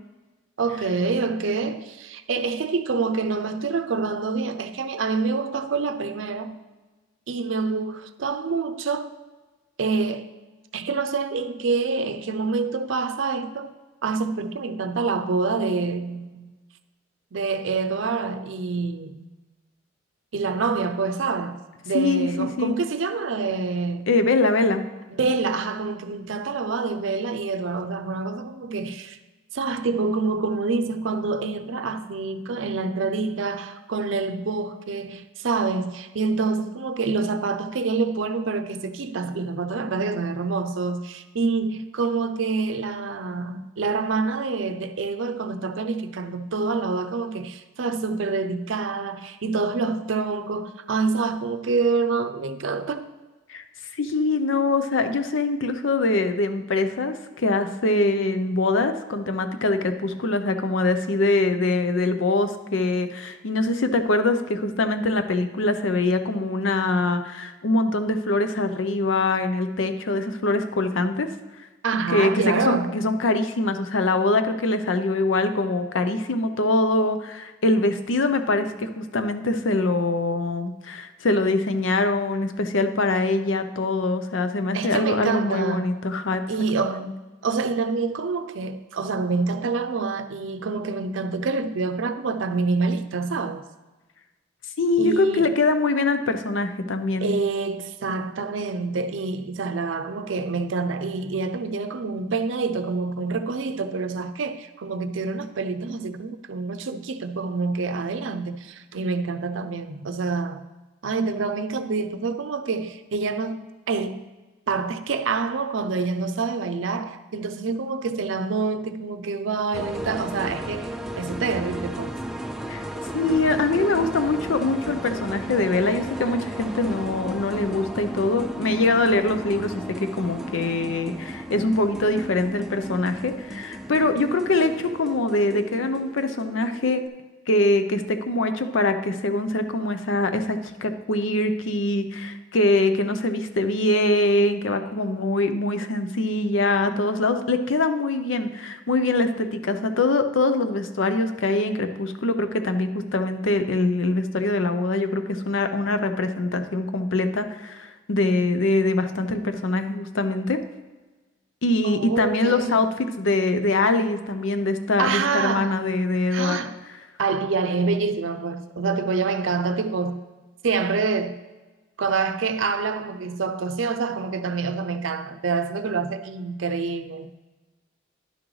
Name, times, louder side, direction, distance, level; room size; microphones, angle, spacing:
voice 1, 0.6-6.6 7.3-9.2 9.8-10.3 10.7-13.7 14.0-16.5 17.3-19.3 20.3-24.1 25.1-29.2 29.5-53.1 71.8-72.9 84.7-85.9 86.5-87.1 87.4-93.6 95.0-95.5 97.2-110.6 111.0-114.3 114.7-122.1 161.8-162.9 165.0-165.8 166.3-166.7 167.2-170.2 170.6-171.4 172.0-177.3, right 4 dB, 80° right, 0.5 m, -26 dB
voice 2, 21.9-22.8 24.1-24.8 53.5-53.6 54.0-71.3 72.1-86.4 86.8-87.1 94.8-97.3 122.7-122.8 123.1-137.0 137.5-160.6 161.6-166.6, left 2 dB, 85° left, 0.6 m, -23 dB
sound 1, 119.7-137.1, right 1 dB, ahead, 0.3 m, -35 dB
10.5 x 6.2 x 3.2 m
head